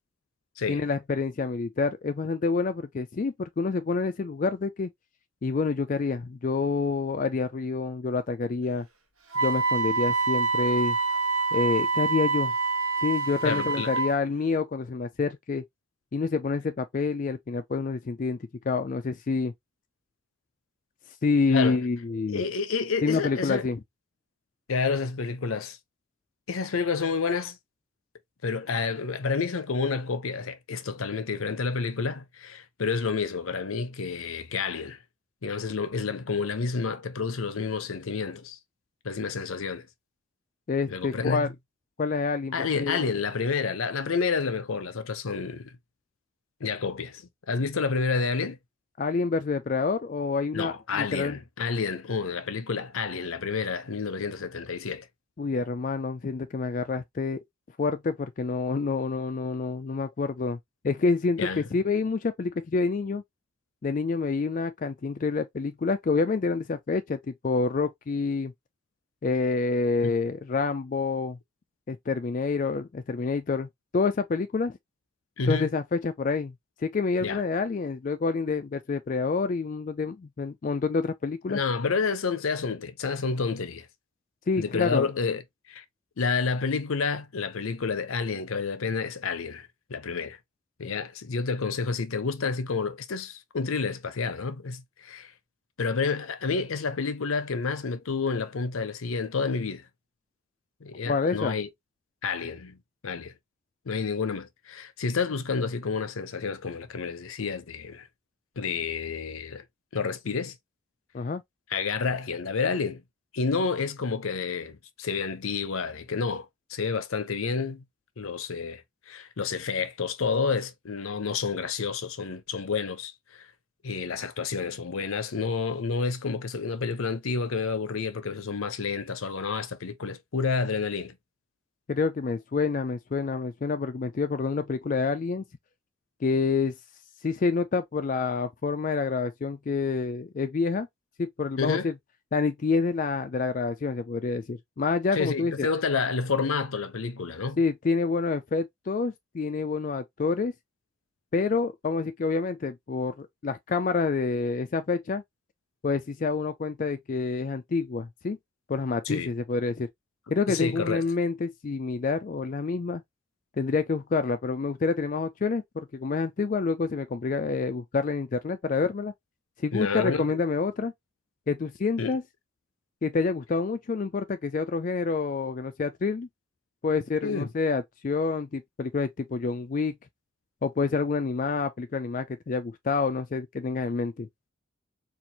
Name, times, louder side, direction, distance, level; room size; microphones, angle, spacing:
voice 1, 0.7-4.9 5.4-8.9 9.4-11.0 11.5-12.5 13.0-15.6 16.1-18.4 18.7-19.5 21.2-22.4 23.0-23.8 40.7-41.5 42.0-43.0 49.0-51.4 55.4-57.4 57.8-60.6 60.8-63.2 63.8-68.5 69.2-71.4 71.9-73.7 73.9-74.7 75.5-76.5 76.8-81.6 84.5-85.1 101.1-101.6 111.1-111.4 131.9-135.4 136.2-136.7 137.2-140.9 141.2-141.9 142.3-145.7 147.6-150.5 151.3-155.2 155.8-158.4 158.7-159.9 160.3-163.0 163.6-169.1 169.6-170.9 171.5-172.2 173.0-176.3 176.8-179.9 180.6-184.3, left 4 dB, 40° left, 0.3 m, -27 dB
Wind instrument woodwind instrument, 9.3-14.1, right 4 dB, 85° right, 1.1 m, -26 dB
voice 2, 13.4-13.9 21.5-21.8 22.3-23.6 24.7-25.8 26.5-27.6 28.4-35.0 35.4-38.6 39.0-39.9 40.9-41.5 42.5-45.7 46.6-48.6 50.5-55.1 61.4-61.6 70.0-70.1 75.4-75.7 77.2-77.4 81.5-83.9 84.6-85.4 85.7-85.8 86.2-90.4 90.8-95.3 95.8-99.8 100.8-101.7 102.2-103.3 103.9-108.1 108.6-109.6 109.9-110.5 111.7-113.0 113.3-117.8 118.2-118.8 119.1-123.5 123.8-131.2 141.6-141.9 145.1-147.6 159.1-159.3 160.5-161.0 169.7-170.4 172.0-172.2 177.2-177.5, left 5 dB, 80° left, 0.7 m, -29 dB
4.3 x 2.5 x 2.8 m
head